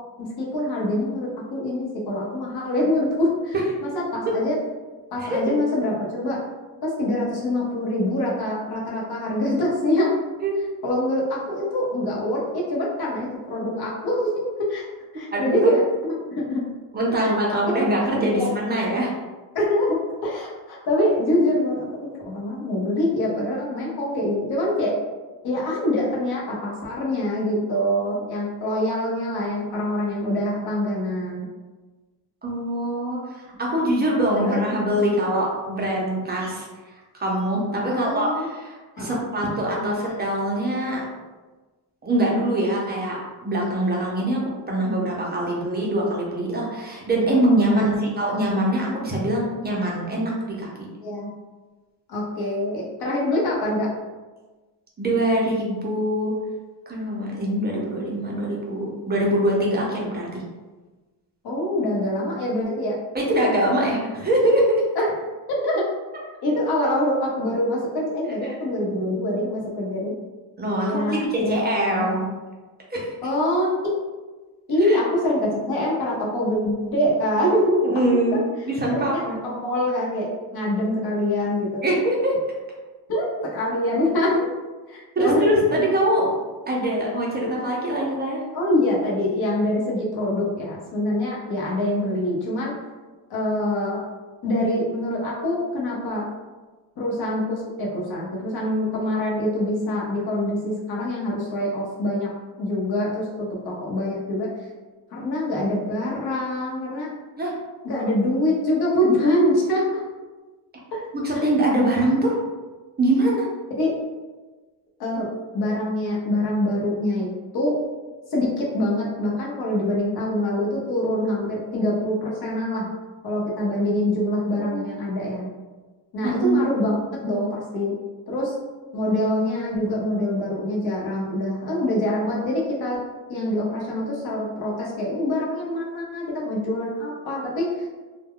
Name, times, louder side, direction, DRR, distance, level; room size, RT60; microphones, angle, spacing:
voice 1, 0.2-3.5 3.8-4.6 5.1-6.4 6.8-10.1 10.8-14.9 15.1-15.8 16.3-16.6 17.2-17.3 18.3-18.5 19.5-20.0 20.2-25.0 25.4-31.5 34.4-34.6 35.0-35.2 37.9-38.5 39.0-39.2 39.7-40.0 47.7-48.1 51.0-51.3 52.1-53.9 61.4-63.0 65.0-65.1 65.5-65.9 66.4-70.1 70.8-71.6 71.9-72.2 73.2-73.9 74.7-77.8 78.3-78.4 78.9-81.8 83.1-84.5 84.9-85.5 88.5-92.7 93.3-94.0 94.4-96.3 97.0-102.3 102.6-103.3 103.6-104.5 105.1-107.1 107.8-110.0 110.9-111.1 111.3-111.4 113.7-113.9 115.0-115.3 115.5-117.8 118.3-122.9 123.2-125.5 126.1-127.9 128.3-128.5 128.9-133.0 133.3-137.9, left 1 dB, 60° left, -4 dB, 0.8 m, -25 dB
voice 2, 15.3-15.7 16.9-19.1 32.4-41.0 42.0-44.4 44.7-50.9 55.0-56.3 56.9-60.4 63.1-64.8 70.6-72.3 72.9-73.1 74.8-75.0 77.8-79.4 81.8-82.3 85.2-86.3 86.7-88.4 107.4-107.5 111.2-112.4 113.0-113.5 124.6-125.0 126.2-126.6, right 1 dB, 25° right, -3 dB, 0.4 m, -23 dB
2.2 x 2.1 x 3.5 m, 1.2 s
wide cardioid pair, 165°, 42 cm